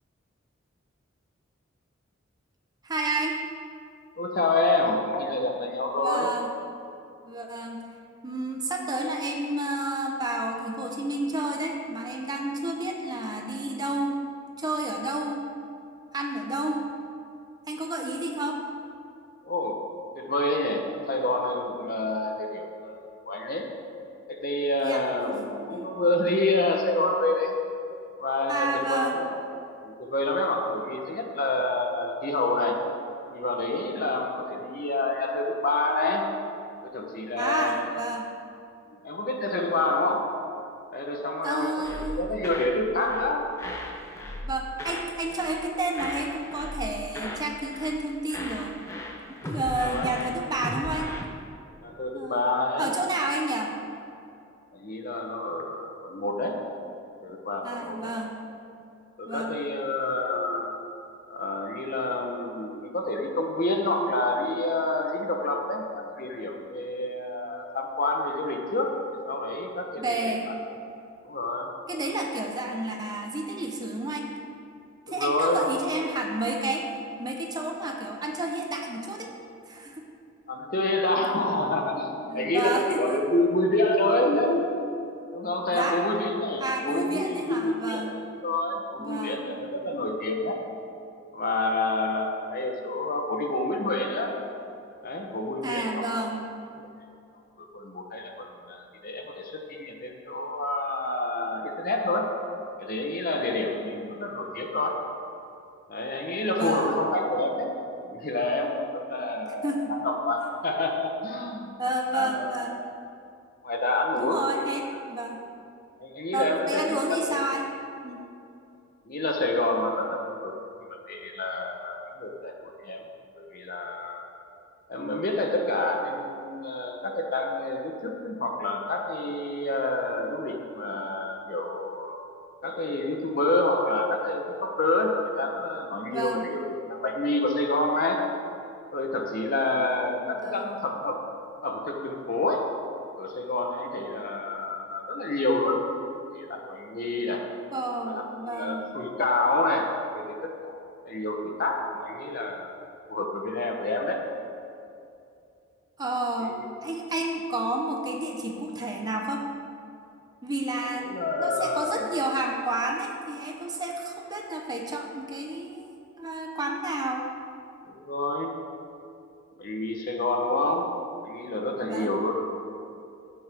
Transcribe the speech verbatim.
Hai anh. Ôi chào em, hai người gặp lại nhau rồi. Vâng, vâng. Ừm, sắp tới là em ờ, vào thành phố Hồ Chí Minh chơi đấy, mà em đang chưa biết là đi đâu, chơi ở đâu, ăn ở đâu. Anh có gợi ý gì không? Ồ, tuyệt vời đấy nhỉ. Sài Gòn là cũng là địa điểm ờ, của anh đấy. Cách đây Thế ạ? uh, cũng vừa đi ờ, Sài Gòn về đấy và À tuyệt vời lắm, vâng, tuyệt vời lắm em ạ. Bởi vì thứ nhất là khí hậu này, thì vào đấy là mình có thể đi uh, nhà thờ Đức Bà này, rồi thậm chí là à vâng. em có biết nhà thờ Đức Bà đúng không? Đấy, rồi xong Ờ, rồi có rất là nhiều địa điểm khác nữa. vâng, anh anh cho em cái tên là em cũng có thể tra cứu thêm thông tin rồi. Ờ, nhà thờ Đức Bà đúng không anh? Nhà thờ Đức Bà Ờ, ở này, chỗ nào anh nhỉ? anh nghĩ là nó ở quận một đấy. Nhà thờ Đức Bà ở À quận một. vâng, Thực ra vâng. thì ờ, ờ, như là mình có thể đi công viên hoặc là đi ờ, dinh độc lập đấy, các địa điểm về ờ, tham quan về du lịch trước, sau đấy các địa điểm Về khác. Đúng rồi, cái đấy là kiểu dạng là di tích lịch sử đúng không anh? Thế đúng anh cứ gợi ý cho rồi. em hẳn mấy cái mấy cái chỗ mà kiểu ăn chơi hiện đại một chút ấy. Ăn chơi hiện đại, anh nghĩ là chỉ có Vâng. từ mười điểm thôi đấy. Đúng không? Theo phố Bùi Dạ. Viện này, À phố Bùi Viện đấy hả? Bùi Viện Vâng. đúng rồi, phố Bùi Viện Vâng. là rất là nổi tiếng đấy. Và hay ở chỗ phố đi bộ Nguyễn Huệ nữa. Đấy, phố Bùi Viện À hoặc là vâng. ở quận một hay là quận à, thì đấy em có thể search trên trên chỗ uh, internet thôi. Cái đấy anh nghĩ là địa điểm thì cũng rất nổi tiếng rồi. Đấy, anh nghĩ là phù hợp với phong Vâng. cách của em đấy. Thì là em cũng rất là năng động mà. Vâng vâng À, vâng. ngoài ra ăn Đúng rồi uống, em. Vâng. anh nghĩ là em Vâng, có về thể ăn uống thì sao anh? Ừ. nghĩ là Sài Gòn mà rất là phù hợp cái vấn đề là cái người tại của em, bởi vì là em em biết là tất cả những ờ, các cái trang YouTube hoặc là các cái ờ, du lịch mà kiểu các cái YouTuber hoặc là các cái TikToker ấy, người ta cũng nói nhiều về Vâng. cái bánh mì của Sài Gòn ấy, rồi thậm chí là các cái Vâng. ẩm ẩm ẩm thực đường phố ấy ở Sài Gòn ấy thì là rất là nhiều luôn, thì là bánh mì này, Vâng. Vâng. sủi cảo này, rồi thì tất cả nhiều thứ khác mà anh nghĩ là phù hợp với bên em với em đấy. Ờ, anh anh có một cái địa chỉ cụ thể nào không? Vì là Cũng nó sẽ có rất nhiều hàng quán ấy, thì em cũng sẽ không biết là phải chọn cái à, quán nào. rồi bánh mì Sài Gòn đúng không? Anh nghĩ là rất là nhiều Vâng. luôn.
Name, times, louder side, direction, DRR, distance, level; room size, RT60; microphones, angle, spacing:
voice 1, 2.8-3.4 6.0-6.5 7.2-7.8 8.2-14.2 14.6-15.4 16.1-16.9 17.7-18.6 24.8-25.0 25.3-25.4 25.7-25.9 28.5-29.2 37.4-38.3 41.4-42.2 44.4-48.8 49.4-51.1 52.1-52.5 52.8-53.7 57.6-58.4 59.3-59.6 70.0-70.5 71.9-74.3 75.1-76.9 77.2-79.3 79.7-79.9 82.3-83.2 85.7-86.0 86.6-88.2 89.0-89.4 95.6-96.4 106.5-106.9 109.6-109.8 111.8-112.8 114.2-115.4 116.3-117.7 118.0-118.2 136.1-136.4 140.4-140.7 147.7-148.8 156.0-159.4 160.4-161.1 161.4-167.2 171.8-172.1, right 2 dB, 20° right, 2 dB, 0.8 m, -30 dB
voice 2, 4.2-6.3 19.4-19.8 20.1-23.0 23.2-23.7 24.3-27.5 28.2-29.4 29.8-32.8 33.3-36.3 36.8-37.9 39.0-40.3 40.9-43.5 49.8-50.1 51.8-52.9 54.7-56.6 57.2-58.1 59.2-60.8 61.3-68.9 69.3-70.3 71.2-71.7 75.1-75.7 80.5-84.7 85.3-88.0 88.4-90.6 91.3-94.3 95.0-96.0 97.6-102.3 102.8-105.0 105.9-107.7 108.0-111.7 112.1-112.6 113.6-114.6 116.0-117.4 119.1-120.5 121.1-123.0 123.4-124.2 124.9-132.2 132.6-138.2 138.9-141.2 141.6-142.7 143.2-145.8 146.3-147.4 148.1-152.8 153.1-154.2 156.4-156.7 161.0-162.1 167.9-168.6 169.6-170.9 171.2-172.6, left 2 dB, 45° left, 3 dB, 0.9 m, -28 dB
sound 1, 41.8-42.8 43.0-43.3 43.6-45.1 45.4-45.7 45.9-47.5 47.7-48.0 48.3-51.2, left 1 dB, 15° left, 0.7 m, -37 dB
12.0 x 8.8 x 3.5 m, 2.6 s
head